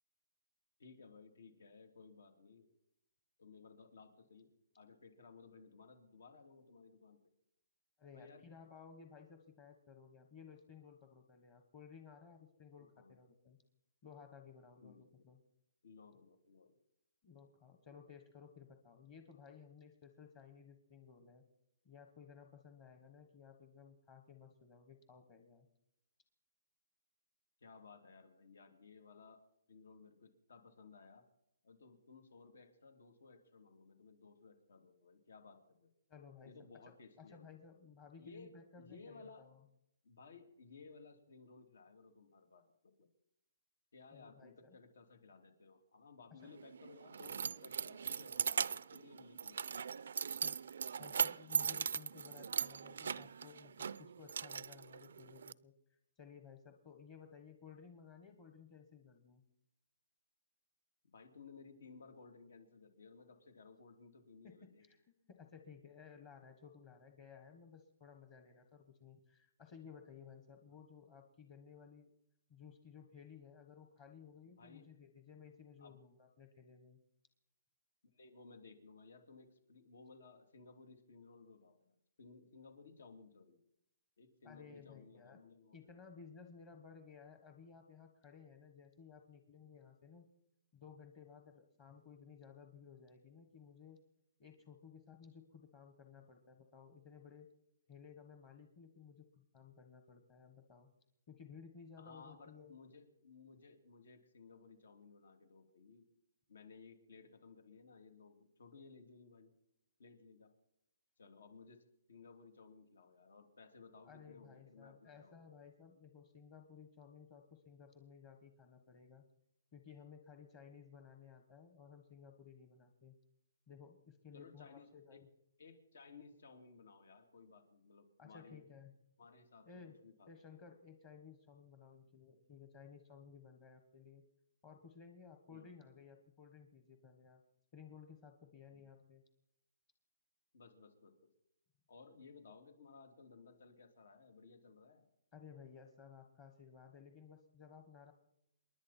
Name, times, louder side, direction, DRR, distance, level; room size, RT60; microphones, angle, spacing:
voice 1, 0.8-2.7 3.4-4.5 4.8-7.2 8.1-8.5 12.8-13.2 14.8-15.0 15.8-16.7 27.6-29.4 29.7-31.2 31.6-35.9 36.4-37.5 38.2-39.5 40.0-43.1 43.9-49.9 61.0-64.9 74.4-74.8 75.8-76.0 78.1-83.6 84.2-85.8 102.0-106.1 106.5-109.5 110.0-110.5 111.2-115.5 124.3-125.2 125.6-128.6 129.2-130.6 135.5-135.7 138.7-138.8 140.5-141.1 141.9-145.0, left 4 dB, 70° left, 6 dB, 3.0 m, -59 dB
voice 2, 8.0-13.6 14.0-15.4 17.2-21.4 21.8-25.7 36.1-36.5 36.9-39.6 44.1-44.8 46.3-46.5 50.3-50.6 51.0-59.4 64.4-72.1 72.5-77.0 84.4-85.4 85.7-90.3 90.7-94.0 94.4-97.5 97.9-100.9 101.3-102.7 114.0-119.2 119.7-123.2 123.7-125.3 128.2-128.9 129.6-129.9 130.3-134.2 134.6-137.4 137.7-139.2 145.3-148.1, left 6 dB, 20° left, 5 dB, 1.3 m, -57 dB
Keys jangling, 46.5-55.5, right 7 dB, 60° right, 0.5 m, -39 dB
28.5 x 11.0 x 4.4 m, 0.80 s
hypercardioid pair, 175°, 0 cm